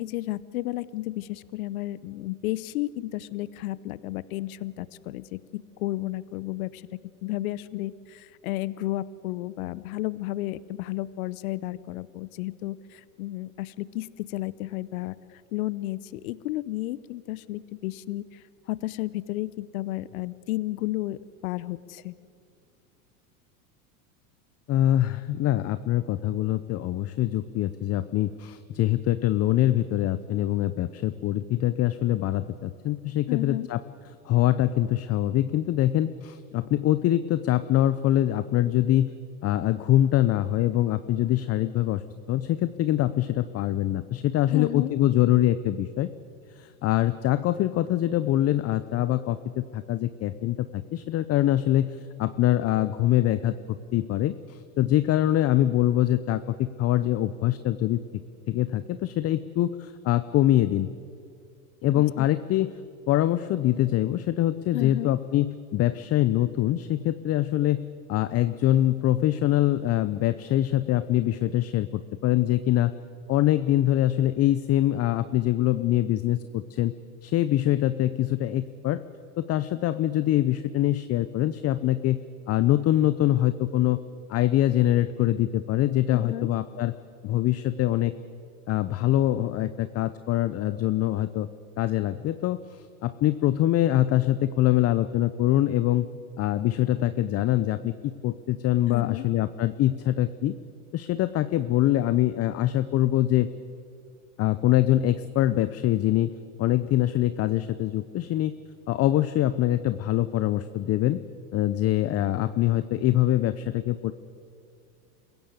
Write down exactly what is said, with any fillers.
এই যে রাত্রেবেলা কিন্তু বিশেষ করে আমার উম বেশি কিন্তু আসলে খারাপ লাগা বা টেনশন কাজ করে যে কি করব না করব, ব্যবসাটাকে কিভাবে আসলে অ্যা গ্রো আপ করব বা ভালোভাবে একটা ভালো পর্যায়ে দাঁড় করাবো। যেহেতু উম আসলে কিস্তি চালাইতে হয় বা লোন নিয়েছি। এগুলো নিয়েই কিন্তু আসলে একটু বেশি হতাশার ভেতরেই কিন্তু আমার আ দিনগুলো পার হচ্ছে। আহ না, আপনার কথাগুলোতে অবশ্যই যুক্তি আছে যে আপনি যেহেতু একটা লোনের ভিতরে আছেন এবং আ ব্যবসার পরিধিটাকে আসলে বাড়াতে চাচ্ছেন, তো হুম, সেক্ষেত্রে হুম। চাপ হওয়াটা কিন্তু স্বাভাবিক। কিন্তু দেখেন, আপনি অতিরিক্ত চাপ নেওয়ার ফলে আপনার যদি আ আ ঘুমটা না হয় এবং আপনি যদি শারীরিকভাবে অসুস্থ হন, সেক্ষেত্রে কিন্তু আপনি সেটা পারবেন না। তো সেটা আসলে হুম, হুম। অতীব জরুরি একটা বিষয়। আর চা-কফির কথা যেটা বললেন, আ চা বা কফিতে থাকা যে ক্যাফেইনটা থাকে সেটার কারণে আসলে আপনার আ ঘুমে ব্যাঘাত ঘটতেই পারে। তো যে কারণে আমি বলব যে চা-কফি খাওয়ার যে অভ্যাসটা যদি থে থেকে থাকে তো সেটা একটু আ কমিয়ে দিন। এবং জি। আরেকটি পরামর্শ দিতে চাইবো সেটা হচ্ছে, হুম, যেহেতু হুম। আপনি ব্যবসায় নতুন, সেক্ষেত্রে আসলে আ একজন প্রফেশনাল আ ব্যবসায়ীর সাথে আপনি বিষয়টা শেয়ার করতে পারেন, যে কিনা অনেকদিন ধরে আসলে এই সেম আ আপনি যেগুলো নিয়ে বিজনেস করছেন, সেই বিষয়টাতে কিছুটা এক্সপার্ট। তো তার সাথে আপনি যদি এই বিষয়টা নিয়ে শেয়ার করেন, সে আপনাকে আ নতুন, নতুন হয়তো কোনো আইডিয়া জেনারেট করে দিতে পারে, যেটা হুম, হুম। হয়তোবা আপনার ভবিষ্যতে অনেক আ ভালো একটা কাজ করার আ জন্য হয়তো কাজে লাগবে। তো আপনি প্রথম এ আ তার সাথে খোলামেলা আলোচনা করুন এবং আ বিষয়টা তাকে জানান যে আপনি কি করতে চান বা হুম, হুম। আসলে আপনার ইচ্ছাটা কি? তো সেটা তাকে বললে আমি আ আশা করব যে আ কোন একজন এক্সপার্ট ব্যবসায়ী যিনি অনেকদিন আসলে এই কাজের সাথে যুক্ত, তিনি অ অবশ্যই আপনাকে একটা ভালো পরামর্শ দেবেন। আ যে আ আপনি হয়তো এভাবে ব্যবসাটাকে পরি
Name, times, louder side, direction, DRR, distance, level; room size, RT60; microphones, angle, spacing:
voice 1, 0.0-6.9 7.2-22.2 33.3-33.7 44.5-44.9 62.0-62.3 64.7-65.1 86.1-86.5 98.9-99.3, left 16 dB, 70° left, 18 dB, 0.9 m, -32 dB
voice 2, 24.7-33.8 34.3-39.1 39.4-42.0 42.3-46.1 46.6-58.0 58.5-60.9 61.8-62.7 63.1-67.8 68.1-72.9 73.3-76.9 77.2-79.0 79.4-82.2 82.5-84.0 84.3-86.9 87.2-88.1 88.7-91.5 91.8-96.1 96.4-97.9 98.2-100.6 100.9-103.5 104.4-108.5 108.9-111.2 111.5-114.1, left 13 dB, 35° left, 13 dB, 0.7 m, -24 dB
27.5 x 16.0 x 7.9 m, 2.4 s
hypercardioid pair, 105°, 44 cm